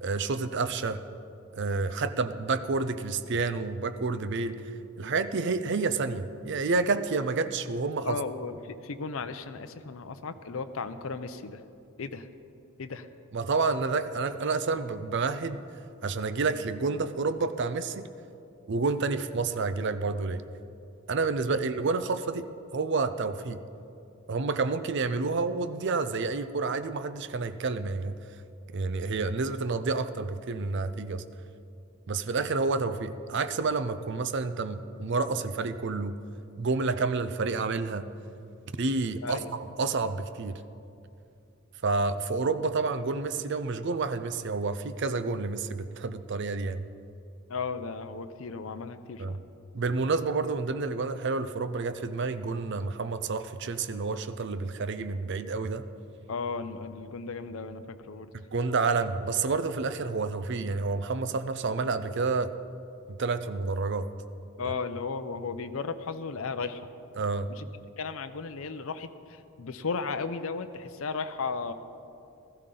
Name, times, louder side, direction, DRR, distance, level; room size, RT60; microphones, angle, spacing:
voice 1, 0.0-1.0 1.5-8.2 13.3-15.6 16.0-18.1 18.7-20.4 21.1-23.6 24.3-28.2 28.7-31.2 32.1-36.2 36.6-38.1 38.8-40.6 41.8-46.8 49.2-49.4 49.7-55.8 58.5-62.5 63.1-64.1 67.2-67.5, right 4 dB, 55° right, 12 dB, 0.5 m, -29 dB
voice 2, 8.0-11.6 12.0-12.3 12.8-13.1 21.5-21.7 39.2-39.5 47.5-49.4 56.3-58.3 64.6-66.8 67.5-67.7 68.0-71.7, left 4 dB, 70° left, 10 dB, 0.6 m, -35 dB
16.0 x 13.5 x 3.8 m, 2.7 s
head